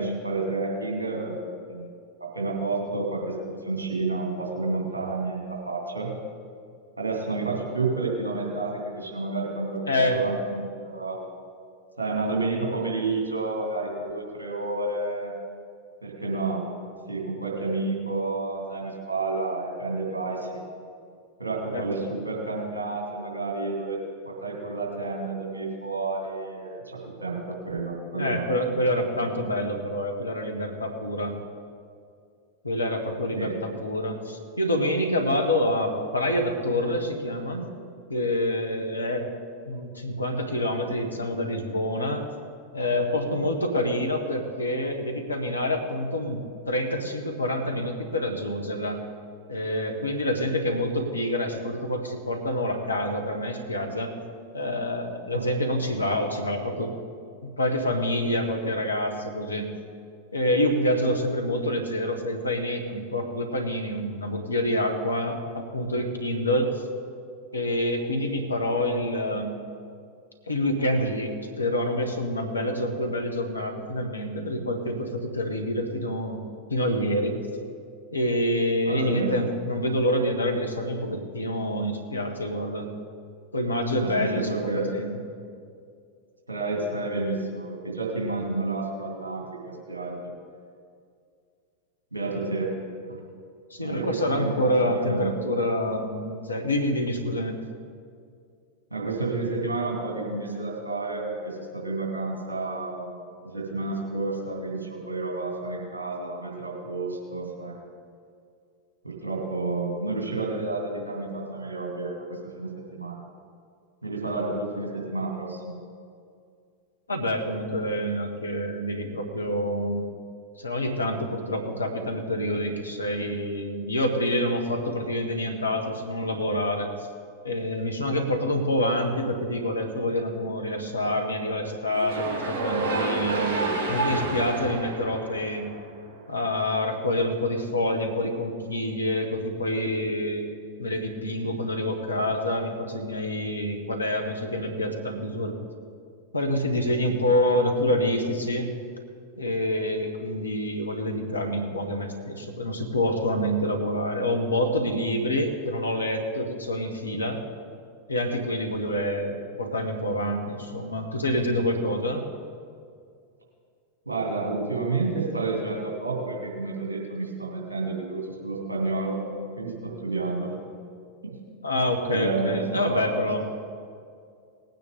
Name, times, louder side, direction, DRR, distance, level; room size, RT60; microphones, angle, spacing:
voice 1, 0.0-1.9 2.2-6.1 7.0-11.2 12.0-15.3 16.0-16.6 17.1-20.6 21.4-27.3 27.6-28.8 33.3-33.6 55.5-55.6 78.9-79.4 83.9-85.0 86.5-90.2 92.1-92.7 93.1-93.2 93.8-95.3 98.9-103.2 103.4-107.7 109.0-113.2 114.0-115.7 164.1-169.2 169.6-170.5 171.2-171.3 172.1-173.4, right 3 dB, 80° right, -2 dB, 2.7 m, -30 dB
voice 2, 9.9-10.2 21.7-21.8 28.1-31.3 32.6-37.6 38.1-39.2 39.6-42.2 42.7-49.0 49.5-54.1 54.5-56.9 57.4-59.7 60.3-66.8 67.5-69.6 70.5-76.4 76.7-77.4 78.1-82.9 83.5-85.1 93.7-97.5 117.1-120.0 120.6-126.9 127.4-133.6 133.9-135.7 136.3-140.5 140.8-145.6 146.3-148.7 149.4-157.4 158.1-162.2 171.6-173.4, left 1 dB, 80° left, 5 dB, 1.2 m, -27 dB
sound 1, 131.9-136.1, right 2 dB, 50° right, 3.7 m, -29 dB
18.5 x 9.2 x 3.8 m, 2.3 s
figure-of-eight pair, 90°, 0 cm